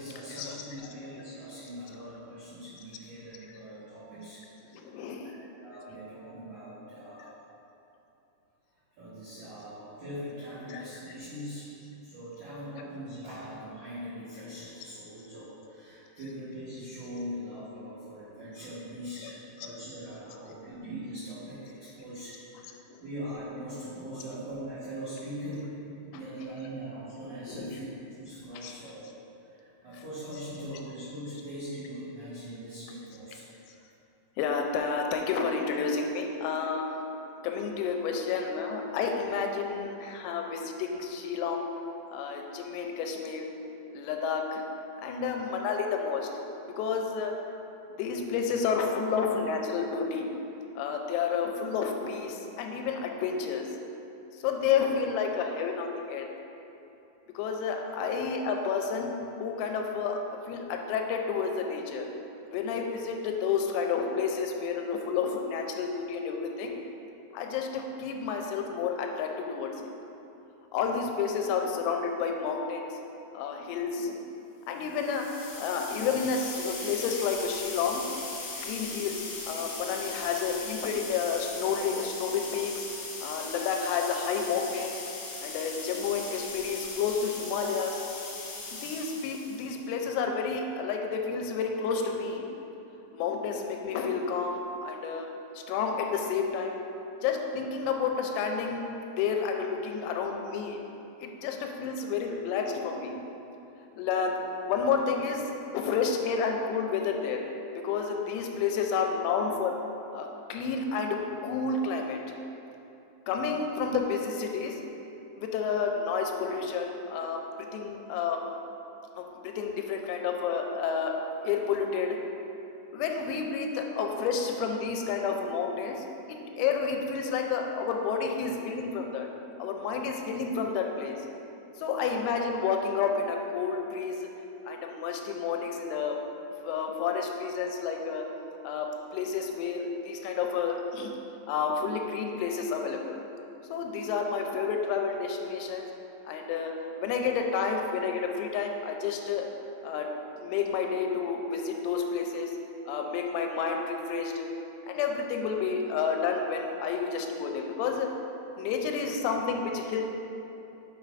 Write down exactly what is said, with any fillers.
Discussing a lot of questions in detail and a lot of topics. Uh, we are talking about uh, you know, this uh, favorite travel destinations. So travel opens uh, the mind and refreshes the soul. So favorite places show the love you know, for adventure, peace, culture, and uh, beauty. This topic explores we are most of those are all my fellow speaker. We are running uh, phone has a few things across. So my first question to you is which place do you imagine visiting most? Yeah, th- thank you for introducing me. Uh, coming to your question, uh, I imagine uh, visiting Shillong, uh, Jammu and Kashmir, Ladakh, and uh, Manali the most because uh, these places are full of natural beauty. Uh, they are uh, full of peace and even adventures. So they feel like a heaven on the earth because uh, I a person who kind of uh, feel attracted towards the nature. When I visit those kind of places where are full of natural beauty and everything, I just keep myself more attracted towards it. All these places are surrounded by mountains, uh, hills, and even uh, uh, even in uh, places like Shillong, green fields. Uh, Manali has a incredible uh, snowy, snowy peaks. Uh, Ladakh has a high mountains, and uh, Jammu and Kashmir is close to Himalayas. These pe- these places are very uh, like they feels very close to me. Mountains make me feel calm and uh, strong at the same time. Just thinking about uh, standing there and looking around me, it just feels very relaxed for me. La- one more thing is fresh air and cool weather there because these places are known for a clean and cool climate. Coming from the busy cities with a noise pollution, uh, breathing, uh, uh, breathing different kind of uh, uh, air polluted. When we breathe uh, fresh from these kind of mountains, it air it feels like uh, our body is healing from that. Our mind is healing from that place. So I imagine walking up in a cold breeze and a musty mornings in the uh, forest regions like uh, uh, places where these kind of uh, uh, fully green places available. So these are my favorite travel destinations. And uh, when I get a time, when I get a free time, I just uh, uh, make my day to visit those places, uh, make my mind refreshed, and everything will be uh, done when I just go there because uh, nature is something which help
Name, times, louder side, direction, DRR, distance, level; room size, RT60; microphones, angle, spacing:
voice 1, 0.0-4.4 5.2-7.3 9.0-11.7 12.0-22.3 22.6-22.7 23.0-25.7 26.1-27.9 28.2-29.1 29.5-33.4, equal, 75° right, -14 dB, 1.7 m, -41 dB
voice 2, 4.7-5.3 7.3-7.4 10.7-10.9 19.2-19.3 22.9-23.0 27.4-27.8 28.5-28.8 29.9-30.0 34.4-37.0 37.4-41.6 42.1-43.5 43.9-44.6 45.0-46.3 46.8-47.4 48.0-50.3 50.8-53.7 54.4-56.3 57.4-60.2 60.5-62.1 62.4-66.8 67.3-69.9 70.7-72.9 73.3-74.1 74.7-75.3 75.6-78.0 78.6-82.9 83.2-84.9 85.4-88.0 88.7-92.5 93.1-95.3 95.6-96.7 97.2-98.8 99.2-100.8 101.2-103.2 103.9-104.4 104.6-105.4 105.7-107.5 107.8-109.8 110.1-111.2 111.4-112.2 113.3-114.8 115.4-117.5 117.7-118.4 119.2-121.2 121.4-122.2 122.9-129.3 129.6-131.2 131.8-134.3 134.7-136.2 136.6-138.3 138.6-141.1 141.5-143.2 143.7-145.8 146.3-149.5 149.8-150.1 150.4-152.5 152.9-154.5 154.9-158.1 158.6-160.0, left 6 dB, 90° left, 2 dB, 3.3 m, -30 dB
sound 1, 74.9-89.8, left 3 dB, 70° left, 3.2 m, -39 dB
9.6 x 7.0 x 2.6 m, 2.9 s
omnidirectional pair, 6.0 m